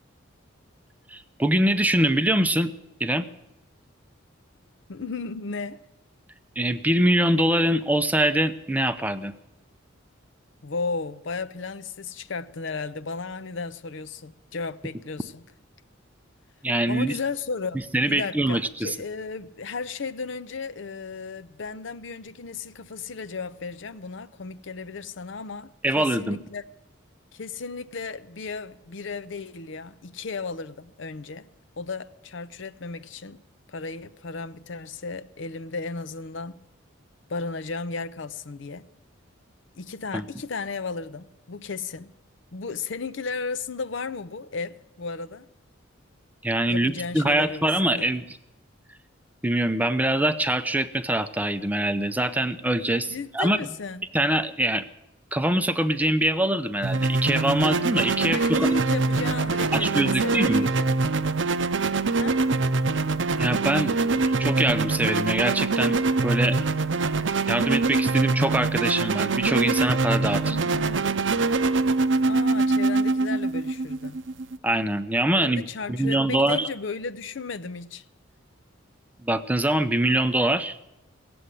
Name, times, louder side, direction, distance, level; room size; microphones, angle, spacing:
voice 1, 1.1-2.7 3.0-3.3 6.6-9.3 16.6-17.2 17.9-19.0 25.8-26.4 40.1-40.2 46.4-48.2 49.4-53.6 54.1-54.9 55.3-58.8 59.7-60.7 63.4-66.6 67.5-70.6 74.6-76.7 79.2-80.8, right 1 dB, 10° right, 0.5 m, -24 dB
voice 2, 4.9-5.8 10.6-15.4 16.9-17.8 18.1-26.6 27.3-31.5 31.8-33.4 33.7-36.6 37.3-38.9 39.8-42.1 42.5-45.5 46.7-48.1 53.1-54.0 58.2-61.0 62.2-62.4 70.4-71.1 72.2-74.2 75.4-78.0, left 4 dB, 65° left, 0.6 m, -34 dB
sound 1, 56.8-74.6, right 3 dB, 60° right, 0.6 m, -24 dB
17.5 x 7.8 x 9.8 m
head